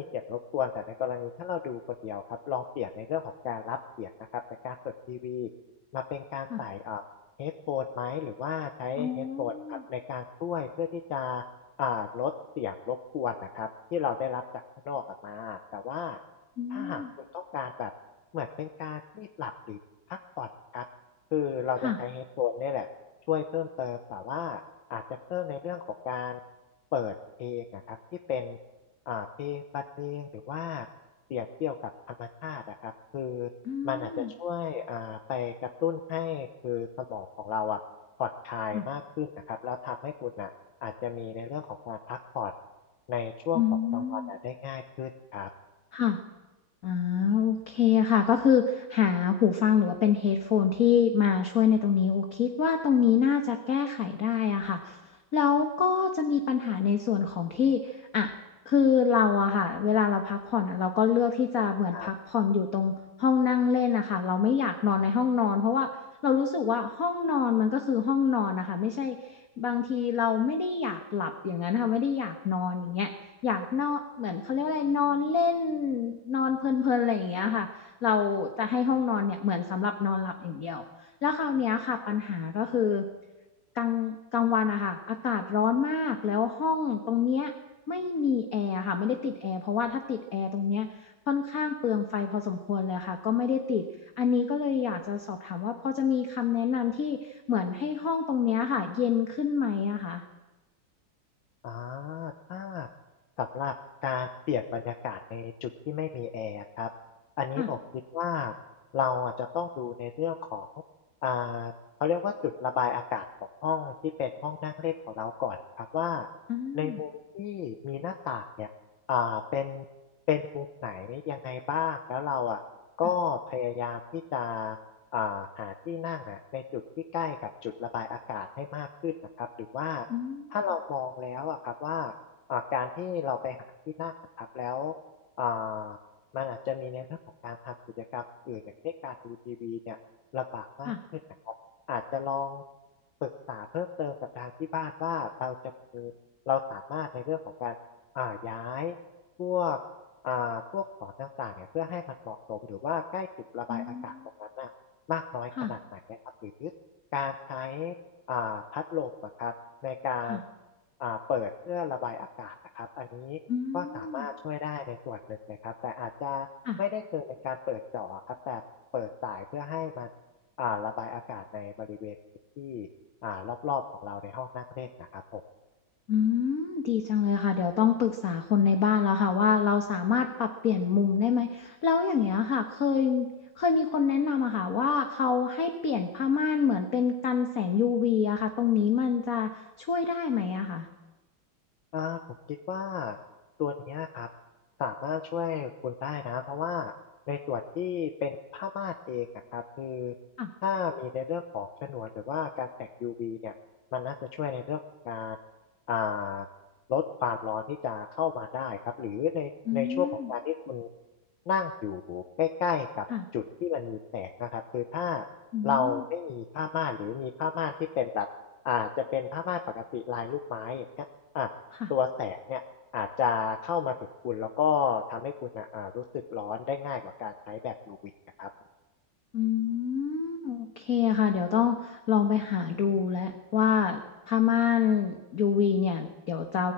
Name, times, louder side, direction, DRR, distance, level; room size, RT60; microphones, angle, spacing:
voice 1, 0.0-4.8 5.1-5.5 5.9-7.0 7.4-11.4 11.8-14.4 14.9-16.2 16.7-17.0 17.3-17.9 18.3-19.8 20.1-20.5 20.7-20.8 21.3-22.9 23.3-24.6 24.9-25.0 25.3-26.4 26.9-27.1 27.4-28.0 28.3-28.6 29.1-30.9 31.3-31.8 32.2-33.5 33.8-35.5 35.8-37.8 38.2-40.5 40.8-42.5 43.1-43.6 43.9-45.5 61.9-62.1 82.1-82.2 101.6-102.9 103.4-103.7 104.0-106.9 107.4-107.8 108.1-108.5 108.9-110.7 111.2-111.7 112.0-113.2 113.6-116.3 116.7-118.7 119.1-119.8 120.3-122.6 123.0-124.8 125.1-126.8 127.1-127.4 127.6-129.5 129.7-130.1 130.5-132.1 132.5-133.6 134.0-134.9 135.4-136.0 136.3-137.1 137.4-137.7 138.1-140.0 140.3-140.9 141.9-142.6 143.2-145.6 145.9-146.1 146.5-147.7 148.2-148.9 149.4-149.8 150.2-153.3 153.5-154.1 154.4-154.7 155.1-156.7 157.1-157.9 158.3-159.1 159.4-159.5 159.8-160.4 161.0-163.4 163.7-166.5 166.8-168.6 168.9-170.1 170.6-172.2 172.6-172.9 173.2-175.4 191.9-192.2 192.5-193.2 193.6-194.3 194.8-196.9 197.3-199.3 199.5-200.1 200.6-202.7 203.0-203.5 203.9-204.8 205.1-205.4 205.9-206.5 206.9-210.9 211.5-213.1 213.3-215.2 215.6-218.3 218.7-221.1 221.4-221.5 221.9-222.6 222.9-223.9 224.2-226.0 226.3-228.0 228.4-228.5, left 8 dB, 80° left, 5 dB, 1.7 m, -32 dB
voice 2, 9.0-9.8 16.6-17.1 21.8-22.0 33.7-34.3 38.7-38.8 43.5-44.3 45.9-46.2 46.8-55.0 55.3-58.3 58.6-65.9 66.2-83.1 83.7-87.5 87.9-93.9 94.2-100.2 107.6-107.7 116.5-117.0 130.1-130.5 140.9-141.0 153.7-154.1 155.6-155.7 160.3-160.4 163.5-164.2 166.7-166.8 176.1-183.3 183.6-190.9 200.4-200.5 209.7-210.3 213.1-213.2 215.5-216.0 229.3-234.0 234.3-236.7, left 7 dB, 50° left, 6 dB, 1.6 m, -26 dB
22.5 x 16.0 x 8.9 m, 1.1 s
omnidirectional pair, 2.1 m